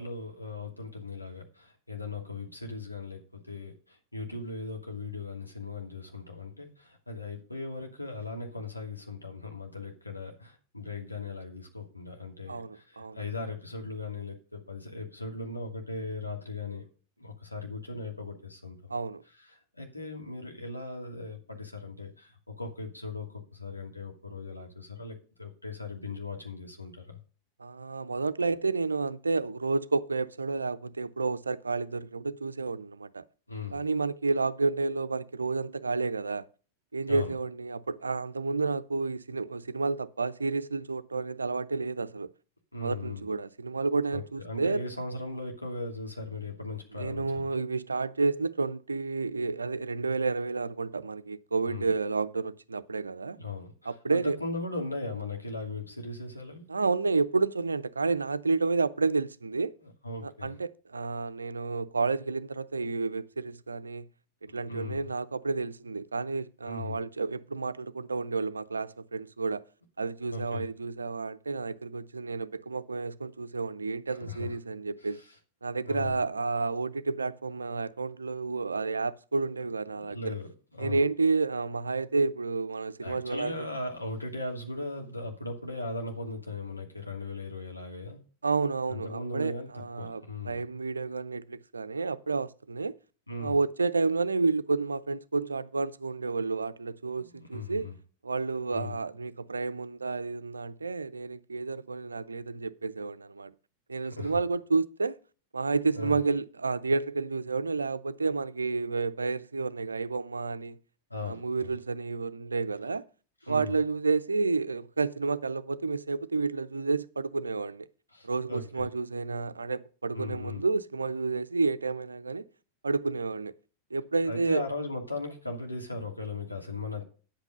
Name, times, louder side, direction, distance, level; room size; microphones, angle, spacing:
voice 1, 0.0-16.8 17.2-18.9 19.5-27.2 33.5-33.8 37.1-37.3 42.7-43.2 44.1-47.3 51.7-51.9 53.3-56.7 59.8-60.6 64.5-65.1 66.6-67.0 70.3-70.7 72.3-72.4 74.1-74.5 75.0-75.3 75.8-76.2 79.5-79.6 80.1-81.0 83.0-88.2 88.9-90.6 93.3-93.6 97.1-97.9 98.7-98.9 104.0-104.4 105.9-106.2 111.1-111.7 113.4-113.7 118.1-118.9 120.1-120.6 124.3-127.0, left 3 dB, 85° left, 2.7 m, -38 dB
voice 2, 12.5-13.2 18.9-19.2 27.6-33.2 33.7-36.5 36.9-42.3 42.8-44.8 46.9-53.4 53.9-54.4 56.7-59.7 60.2-64.1 64.5-69.6 70.0-75.2 75.6-80.3 80.8-83.7 88.4-93.0 93.4-97.9 98.2-103.5 103.9-105.2 105.5-110.8 111.2-113.0 113.5-117.9 118.2-122.5 122.8-123.5 123.9-124.6, right 4 dB, 75° right, 0.5 m, -30 dB
10.5 x 8.2 x 5.2 m
figure-of-eight pair, 90°, 0 cm